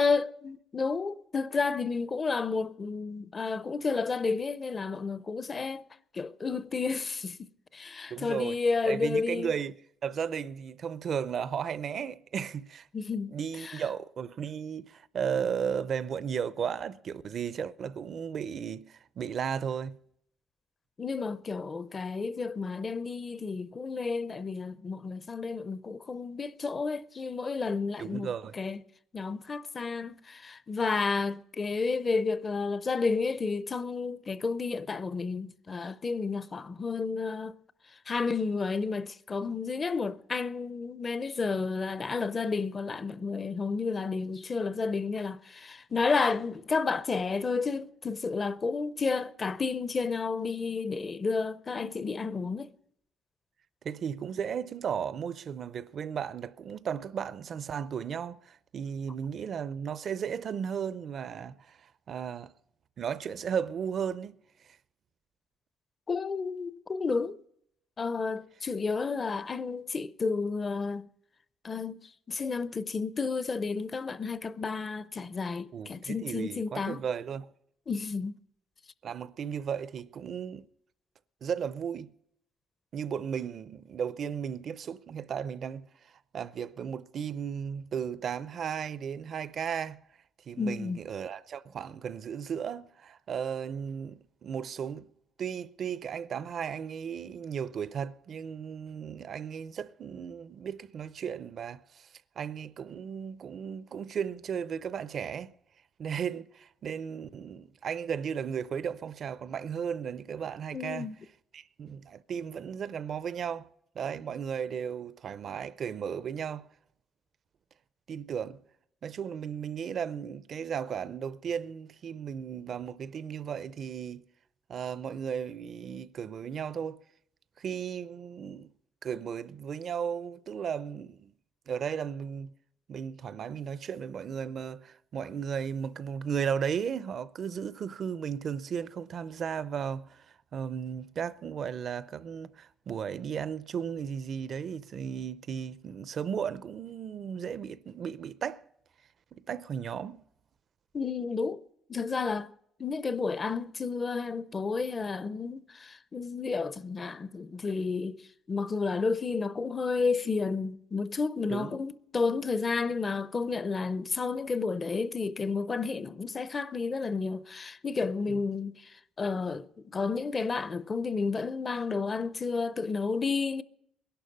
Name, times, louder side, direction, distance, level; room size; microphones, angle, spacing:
voice 1, 0.0-5.8 6.1-9.5 12.9-13.8 21.0-28.3 28.5-28.8 29.1-37.6 38.1-52.7 66.1-67.4 68.0-71.1 71.6-77.0 77.9-78.3 90.6-91.0 110.7-111.2 150.9-151.6 151.9-152.5 152.8-158.2 158.5-173.6, left 4 dB, 30° left, 0.6 m, -31 dB
voice 2, 8.1-8.6 8.9-9.7 10.0-12.9 13.3-20.0 28.0-28.6 53.8-62.5 63.0-64.3 75.7-77.5 79.0-80.7 81.4-82.1 82.9-85.9 86.3-90.0 90.5-95.1 95.4-102.1 102.4-105.5 106.0-111.1 111.5-113.7 114.0-116.7 118.1-118.6 119.0-124.2 124.7-127.0 127.6-128.7 129.0-131.3 131.7-132.5 132.9-140.3 140.5-148.6 149.3-150.2 161.5-161.8 168.3-168.4, right 7 dB, 50° right, 0.5 m, -35 dB
20.5 x 11.5 x 5.4 m
cardioid pair, 125°, 0 cm